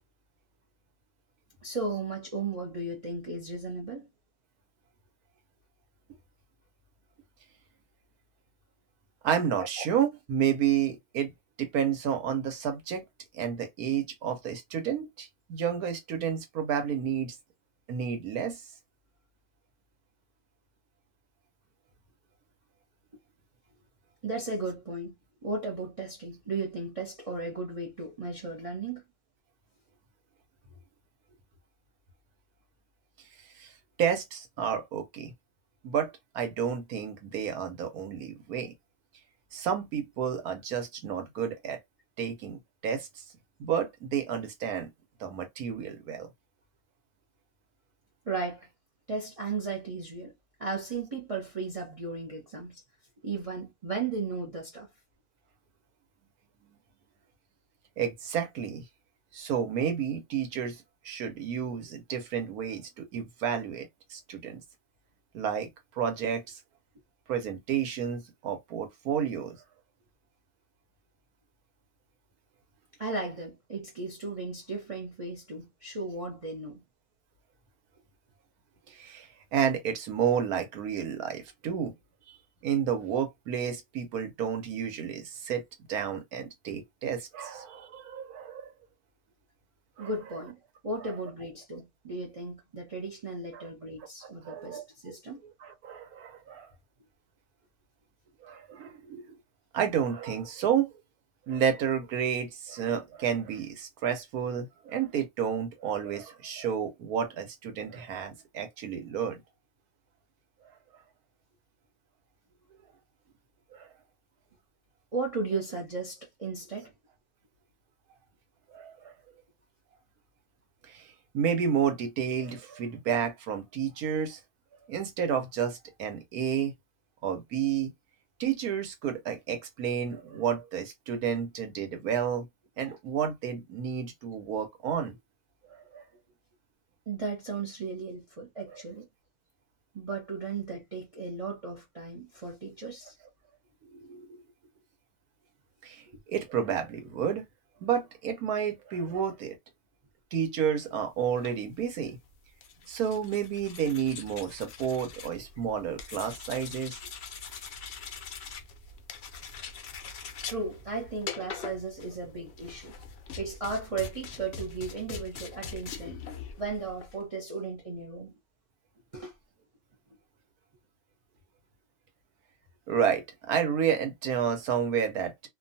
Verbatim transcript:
So how much homework do you think is reasonable? I'm not sure. Maybe it depends on on the subject and the age of the student. Younger students probably needs need less. That's a good point. What about testing? Do you think tests are a good way to measure learning? Tests are okay, but I don't think they are the only way. Some people are just not good at taking tests, but they understand the material well. Right. Test anxiety is real. I've seen people freeze up during exams, even when they know the stuff. Exactly. So maybe teachers should use different ways to evaluate students, like projects, presentations, or portfolios. I like them. It gives students different ways to show what they know. And it's more like real life too. In the workplace, people don't usually sit down and take tests. Good point. What about grades though? Do you think the traditional letter grades are the best system? I don't think so. Letter grades uh, can be stressful and they don't always show what a student has actually learned. What would you suggest instead? Maybe more detailed feedback from teachers instead of just an A or B. Teachers could uh, explain what the student did well and what they need to work on. That sounds really helpful actually. But wouldn't that take a lot of time for teachers? It probably would, but it might be worth it. Teachers are already busy, so maybe they need more support or smaller class sizes. True, I think class sizes is a big issue. It's hard for a teacher to give individual attention when there are forty students in a room. Right. I read uh, somewhere that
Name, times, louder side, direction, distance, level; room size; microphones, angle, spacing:
voice 1, 1.6-4.1 24.2-25.1 25.4-29.0 48.3-48.7 49.1-50.3 50.6-52.8 53.2-54.9 73.0-76.8 90.0-90.6 90.8-95.4 115.1-116.9 137.1-139.1 139.9-143.1 160.5-163.0 163.4-166.2 166.6-168.3 169.1-169.3, right 3 dB, 55° right, 0.3 m, -35 dB
voice 2, 9.2-11.3 11.6-13.0 13.3-17.4 17.9-18.6 33.5-33.7 34.0-35.3 35.8-38.7 39.5-41.8 42.2-43.2 43.6-44.9 45.2-46.3 58.0-58.8 59.3-64.6 65.3-65.7 65.9-66.6 67.3-69.6 78.9-81.9 82.6-85.6 85.9-88.7 90.0-90.1 93.5-93.7 94.2-94.8 95.6-96.7 98.4-99.3 99.7-100.9 101.5-109.4 113.7-113.9 118.7-119.1 120.8-124.4 124.9-126.7 127.2-127.9 128.4-132.5 132.8-135.2 135.7-136.0 143.9-144.4 145.8-146.0 146.3-147.4 147.8-149.6 150.3-152.2 152.9-157.0 172.9-175.3, right 8 dB, 85° right, 1.2 m, -31 dB
sound 1, 151.2-167.2, left 6 dB, 70° left, 0.5 m, -43 dB
2.6 x 2.3 x 2.6 m
omnidirectional pair, 1.6 m